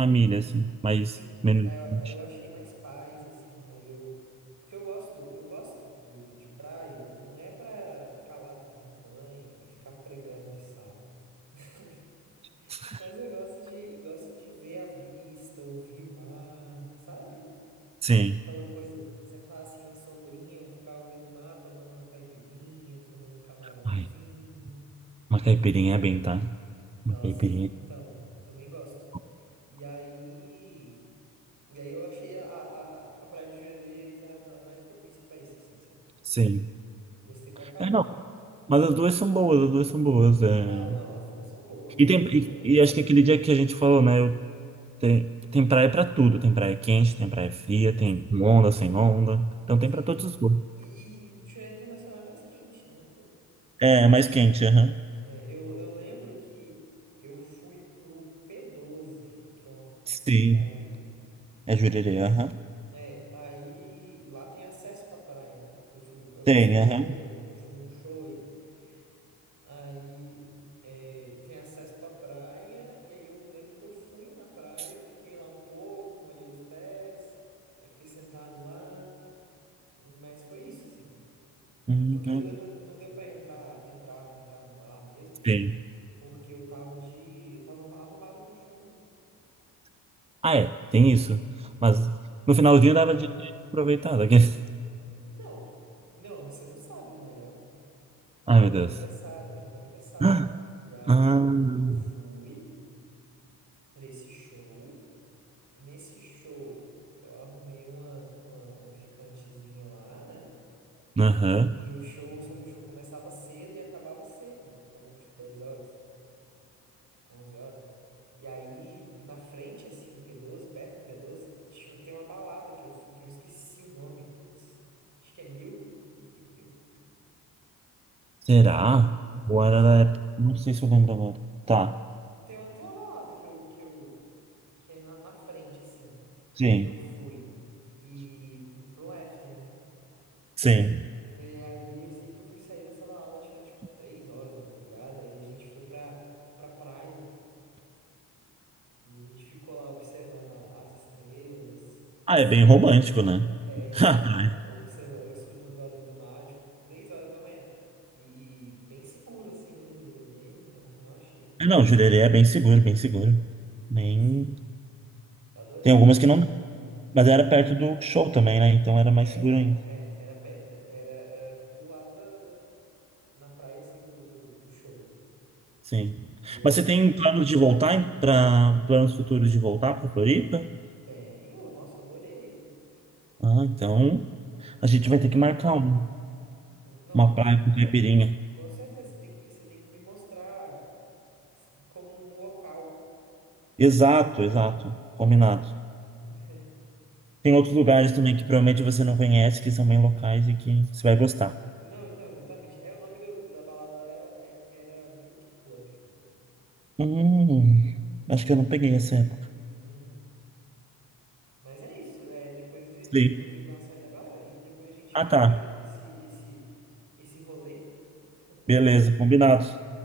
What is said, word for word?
família, assim, mais menos É, eu gente. acho que mais paz, assim, sabe? Eu, porque eu gosto, eu gosto do, de praia e não é pra ficar lá tomando banho e ficar pregando de sal. Mas eu gosto de, gosto de ver a vista, ouvir o mar, sabe? Sim. Aquela coisa, sentar assim na sombrinha, ficar ouvindo o mar, tomando uma caipirinha, comendo um Ai, camarãozinho. uma caipirinha é bem, tá? Uma Nossa, caipirinha. então, também gosto. E aí, e aí eu achei a, a, a praia de Jurerê já, já mais propícia pra isso, assim, sabe? Sim. Gostei pra É, não. caramba. Mas as duas são boas, as duas são boas. Ah, É... não, as duas são E, boas. tem, e, e acho que aquele dia que a gente falou, né? Eu, tem, tem praia pra tudo. Tem praia quente, tem praia fria, tem com onda, sem onda. Então tem pra todos os gostos. E, e Jurerê Internacional é mais quente, né? É, é mais quente, aham. É, eu, eu lembro que eu fui pro P doze, que é uma, uma Sim. praia. É Jurerê, aham. É, aí lá tem acesso pra praia, né? Eu fui, eu fui Tem, aham. no, eu fui num show aí. Aí é, tem acesso pra praia, e aí eu lembro que eu fui na praia, fiquei lá um pouco, molhei os pés, aí fiquei sentado lá, mas foi isso, assim. Depois eu Uhum. não, não deu pra entrar, entrar, entrar no bar mesmo, Sim. porque eu tava de, eu tava com a alma baixa, né? Ah, é, tem isso. Mas no finalzinho dava de ter aproveitado. aqui. Não, não, você não sabe o melhor. Ai, meu Meu Deus. aniversário, era meu aniversário. E aí eu Ah, fui pra esse show. Nesse show eu arrumei uma, uma, uma ficantezinha lá, né? aham. E o show, o show começava cedo e acabava cedo, né? Acabava tipo dez horas, onze horas. E aí, na frente, assim, do P doze, perto do P doze, tinha- tem uma balada que eu fui que eu esqueci o nome, putz. Acho que é Rio. Whisky Rio. Será? Ou era da época? Não sei se eu lembro agora. Tá. Tem uma, tem uma balada que eu, que eu, que é na, na frente, assim. E aí eu Sim. fui. E pro F, né? Sim. E aí eu sei que eu fui sair dessa balada, acho que era tipo três horas da madrugada, e a gente foi pra, pra praia. E a gente ficou lá observando as estrelas. Ah, é bem romântico, né? É, observando, escutando o barulho do mar, tipo, três horas da manhã. E, e bem seguro, assim, né, Jurerê, não, não achei. Ah, não, Jurerê é bem seguro, bem seguro. Nem... Sim, Tem adorei. algumas que não. Mas era perto do show também, né? Então era mais É, seguro não, ainda. é, era perto, era, era do lado da, na praia, assim, do, do, do show. Sim. E Mas você tem aí, planos de voltar para planos futuros de voltar para Floripa? tenho, nossa, adorei. Ah, então a gente vai ter que marcar um- uma Não, praia com caipirinha. com certeza, você tem que, você tem que me mostrar como um local. Exato, exato. Combinado. Tem outros lugares também que provavelmente você não conhece, que são bem locais e que você vai gostar. Não, então, exatamente. É, o nome do- da balada era, é- era Beauty Club. Hum, acho que eu não peguei essa época. Uhum. Mas é isso, é, depois eu, eu vou Sim. ter que dar uma saída agora e depois a gente Ah, tá. marca esse, esse, esse rolê. Beleza, combinado.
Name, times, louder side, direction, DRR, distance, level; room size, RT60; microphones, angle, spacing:
voice 1, 0.0-1.2 1.4-2.0 12.7-13.0 18.0-18.4 23.9-24.1 25.3-26.5 27.1-27.7 36.2-36.7 37.8-38.0 38.7-40.9 42.0-44.4 45.0-50.6 53.8-54.9 60.1-60.7 61.7-62.6 66.5-67.0 81.9-82.4 85.4-85.8 90.4-92.1 92.5-94.6 98.5-98.9 100.2-100.5 101.1-102.0 111.2-111.8 128.4-129.1 129.5-131.4 131.7-132.0 136.6-136.9 140.6-141.1 152.3-153.5 153.9-154.5 161.6-163.5 163.9-164.5 165.8-166.5 167.1-169.8 175.8-176.2 176.4-180.7 183.4-184.3 184.6-186.1 187.1-188.4 193.8-195.6 197.4-201.5 207.0-208.0 208.3-209.4 213.1-213.3 215.1-215.6 218.7-219.8, right 4 dB, 15° right, 14 dB, 0.6 m, -21 dB
voice 2, 1.0-1.4 1.6-4.2 4.6-11.0 11.5-12.0 12.6-17.5 18.4-24.8 27.1-29.1 29.4-31.0 31.7-36.0 37.3-38.1 40.6-42.6 47.6-48.0 49.8-50.1 50.7-53.3 55.3-56.8 57.2-60.9 62.9-69.1 69.6-70.5 70.8-77.3 77.8-79.1 79.9-81.2 82.0-85.4 86.2-89.0 92.7-93.4 95.3-95.7 96.1-97.6 98.5-100.4 100.8-102.7 103.9-105.0 105.8-106.9 107.2-110.5 111.7-115.9 117.3-117.8 118.4-124.8 125.2-125.9 126.3-126.7 128.6-129.0 129.6-130.0 132.0-132.1 132.3-134.2 134.8-136.2 136.8-137.5 138.0-139.8 141.1-146.3 146.6-147.2 149.0-151.9 153.7-154.2 154.6-156.6 156.8-157.7 158.1-161.5 164.2-164.5 165.5-166.1 169.2-172.6 173.3-175.1 176.2-176.9 181.1-182.6 186.8-187.3 188.5-190.8 191.7-193.0 195.1-195.5 196.2-196.6 197.5-197.7 200.9-201.0 201.7-205.4 205.7-206.2 209.8-210.2 211.6-216.7 217.2-217.8 218.5-218.7, right 3 dB, 45° right, 2 dB, 7.5 m, -44 dB
21.5 x 20.0 x 8.0 m, 2.7 s
supercardioid pair, 60°, 40 cm